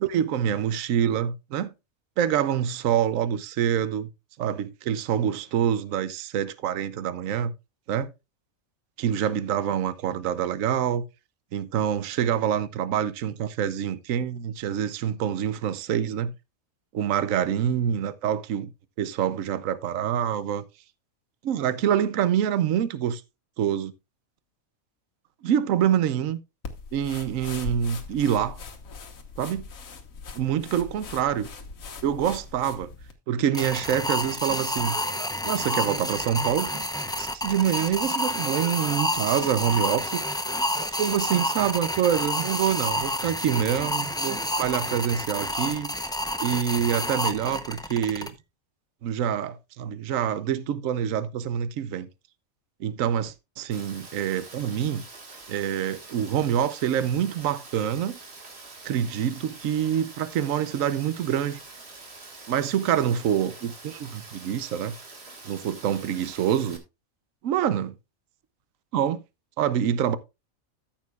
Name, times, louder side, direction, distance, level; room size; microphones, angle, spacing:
voice 1, 0.0-1.7 2.2-4.1 4.4-7.5 7.9-8.1 9.0-11.0 11.5-16.3 16.9-18.7 19.0-20.6 21.4-23.2 23.6-23.9 25.4-26.4 26.9-28.6 29.4-29.7 30.3-31.5 32.0-32.9 33.3-35.0 35.4-36.8 37.2-40.2 41.0-45.9 46.4-48.3 49.0-52.1 52.8-55.0 55.5-58.2 58.8-61.6 62.5-64.9 65.4-66.8 67.4-67.9 68.9-69.2 69.6-70.2, right 9 dB, 75° right, 1.1 m, -26 dB
sound 1, 26.6-33.1, left 4 dB, 75° left, 1.6 m, -41 dB
sound 2, 33.5-48.3, left 1 dB, 5° left, 0.4 m, -29 dB
Rain, 53.7-66.8, right 3 dB, 50° right, 2.0 m, -45 dB
13.5 x 7.4 x 2.4 m
omnidirectional pair, 1.4 m